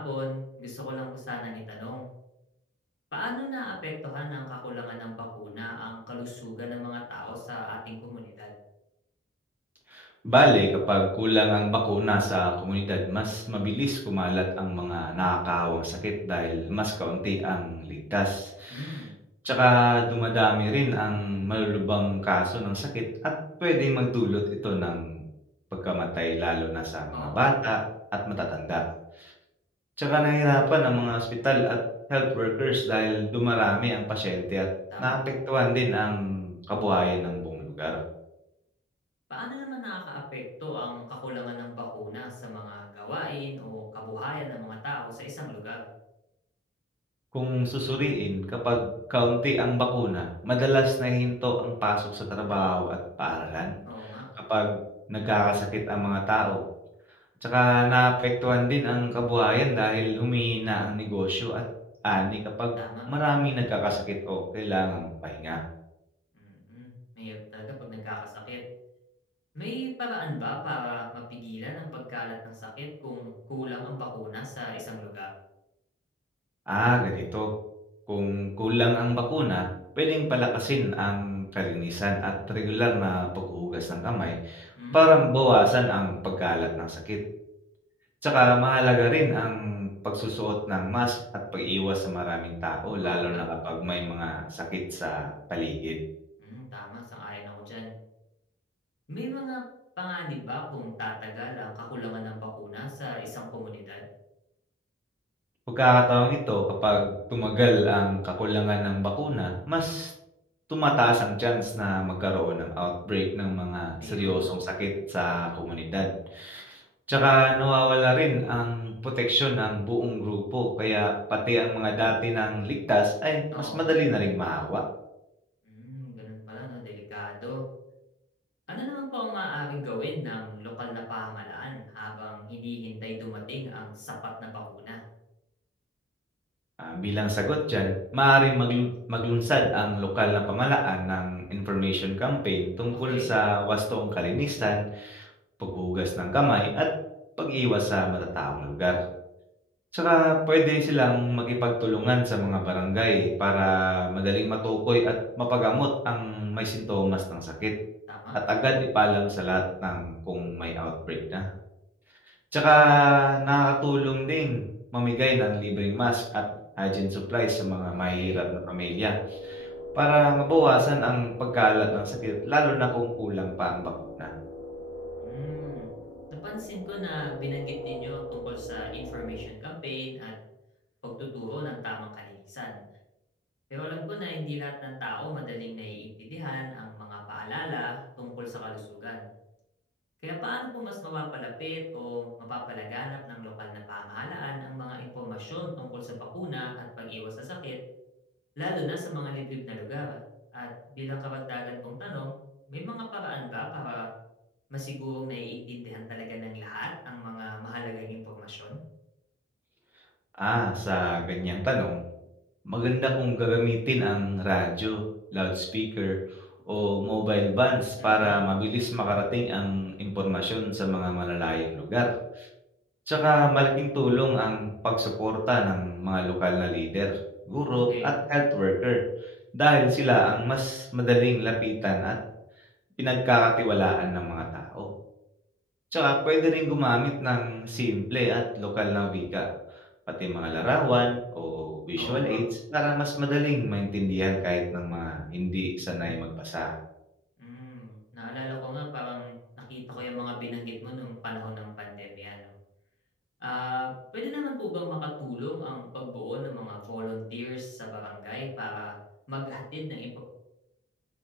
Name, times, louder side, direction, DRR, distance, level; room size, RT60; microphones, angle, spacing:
voice 1, 0.0-2.1 3.1-8.6 18.7-19.1 27.1-27.5 34.9-35.1 39.3-45.9 53.8-54.3 62.8-63.0 66.3-68.6 69.5-75.3 84.7-85.2 93.0-93.4 96.4-97.9 99.1-99.6 100.0-104.1 114.0-114.4 123.5-123.9 125.6-127.6 128.7-135.0 142.9-143.3 158.1-158.4 167.9-168.4 175.2-175.9 176.3-180.3 181.0-182.8 183.7-189.3 190.2-197.8 198.6-200.2 200.5-202.4 202.7-204.1 204.7-208.8 218.0-218.3 227.7-228.2 242.0-242.4 247.4-252.5 253.4-259.0 259.3-260.2, left 1 dB, 75° left, -2 dB, 1.2 m, -37 dB
voice 2, 9.9-19.0 19.4-23.3 23.6-25.2 25.7-27.8 28.2-28.8 29.2-29.3 30.0-31.8 32.1-34.7 35.0-38.0 47.3-53.8 54.5-54.8 55.1-56.6 57.4-61.6 62.0-62.8 63.1-65.6 76.7-77.5 78.1-79.7 80.0-84.7 84.9-87.2 88.2-91.2 91.5-96.0 105.8-110.1 110.7-116.8 117.1-124.8 136.8-145.3 145.6-146.9 147.4-149.1 149.9-157.7 158.5-161.5 162.5-164.6 164.9-166.4 166.8-169.7 169.9-173.9 174.2-174.3 210.4-212.0 212.6-215.0 215.3-216.2 216.7-222.1 222.4-222.5 223.1-227.2 227.5-232.1 233.0-234.9 235.9-239.5 240.2-242.4 242.7-246.8, equal, 10° right, -1 dB, 0.6 m, -25 dB
sound 1, 167.6-179.5, equal, 55° left, 0.9 m, -40 dB
3.9 x 2.9 x 2.5 m, 0.84 s
head